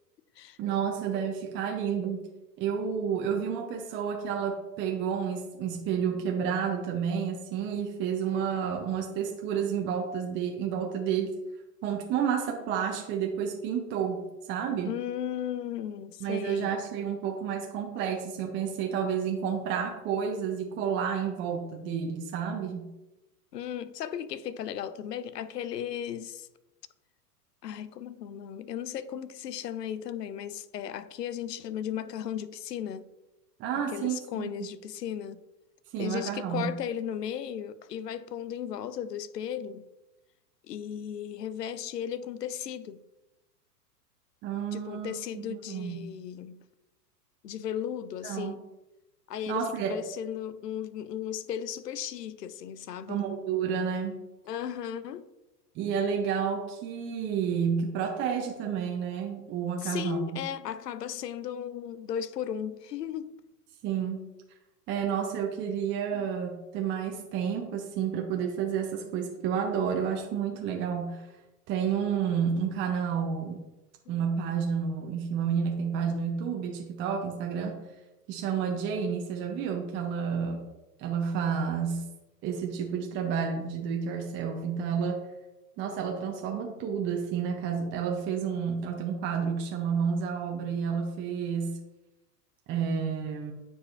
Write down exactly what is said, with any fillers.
Nossa, deve ficar lindo. Eu, eu vi uma pessoa que ela pegou um, es- um espelho quebrado também, assim, e fez uma, umas texturas em voltas de, em volta deles, com tipo uma massa plástica e depois pintou, sabe? Hum, Mas eu já sei. achei um pouco mais complexo, assim, eu pensei talvez em comprar coisas e colar em volta dele, sabe? Hum, sabe o que que fica legal também? Aqueles. Ai, como é que é o nome? Eu não sei como que se chama aí também, mas é, aqui a gente chama de macarrão de piscina. Ah, sim, Aqueles cones sim. de piscina. Sim, Tem gente que corta macarrão. ele no meio e vai pondo em volta do espelho e reveste ele com tecido. Tipo um tecido Hum, de, de veludo, assim. então, Aí ele nossa, fica é parecendo um, um espelho super chique, assim, uma sabe? moldura, né? Aham. E é legal que, que protege também, né? O Sim, macarrão. é, acaba sendo um dois por um. Sim. É, nossa, eu queria ter mais tempo, assim, para poder fazer essas coisas, porque eu adoro, eu acho muito legal. Tem um, um canal, uma página no, enfim, uma menina que tem página no YouTube, TikTok, Instagram, que chama Jane, você já viu? Que ela, ela faz esse tipo de trabalho de do it yourself. Então ela, nossa, ela transforma tudo assim na casa. Ela fez um, ela tem um quadro que chama Mãos à Obra e ela fez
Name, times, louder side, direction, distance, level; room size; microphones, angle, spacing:
voice 1, 0.6-2.2 2.6-11.3 11.8-14.2 14.5-14.9 16.2-22.9 33.6-34.6 35.9-36.7 44.4-46.1 48.2-48.6 49.5-50.0 53.1-54.2 55.7-60.4 63.8-64.2 64.9-71.3 71.7-73.6 74.1-77.8 78.3-80.6 81.0-82.0 82.4-85.2 85.8-91.8 92.7-93.5, right 7 dB, 25° right, 0.7 m, -30 dB
voice 2, 14.9-16.8 23.5-26.5 27.6-33.1 33.7-35.4 36.0-39.8 40.7-43.0 44.7-46.6 47.4-48.7 49.3-53.2 54.5-55.3 59.8-63.3 66.1-66.3 74.1-74.2, left 9 dB, 75° left, 0.6 m, -36 dB
9.4 x 4.8 x 2.6 m
figure-of-eight pair, 100°, 48 cm